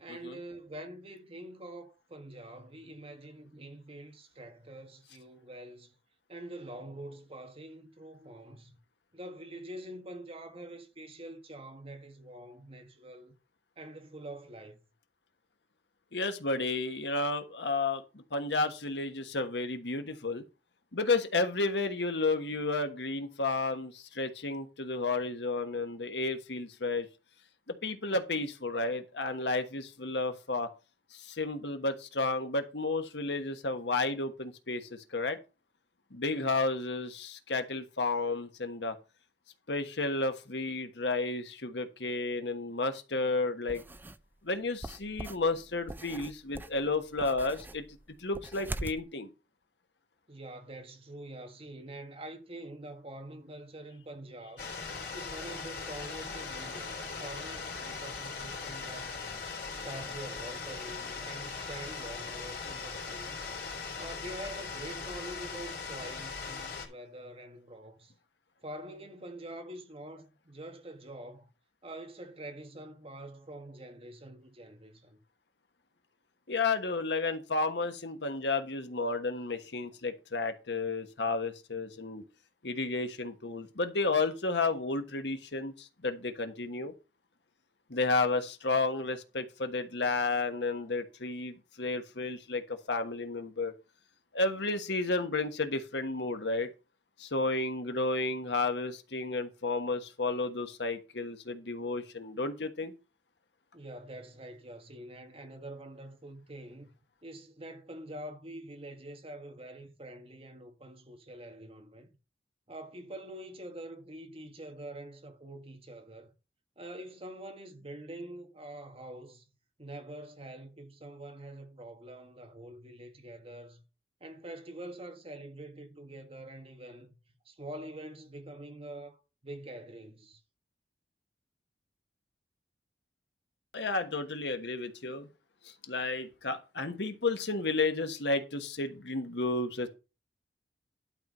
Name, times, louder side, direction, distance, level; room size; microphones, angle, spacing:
voice 1, 0.0-6.0 6.3-8.8 9.1-13.4 13.8-14.8 50.3-54.6 55.1-59.2 59.7-63.5 64.0-68.1 68.6-71.5 71.8-75.2 103.7-106.9 107.2-112.1 112.7-116.3 116.8-119.4 119.8-123.8 124.2-127.2 127.5-130.4, right 1 dB, 35° right, 1.6 m, -45 dB
voice 2, 16.1-20.4 20.9-27.1 27.7-30.7 31.1-35.4 36.1-39.0 39.7-43.8 44.4-47.8 48.2-49.3 76.5-82.2 82.6-86.9 87.9-93.7 94.3-96.7 97.2-102.9 133.7-135.3 135.6-139.9, left 3 dB, 80° left, 1.3 m, -32 dB
sound 1, 43.7-44.2 44.8-49.0, right 1 dB, 10° right, 0.4 m, -42 dB
sound 2, 54.6-66.9, left 4 dB, 65° left, 3.6 m, -40 dB
11.5 x 4.6 x 5.5 m
head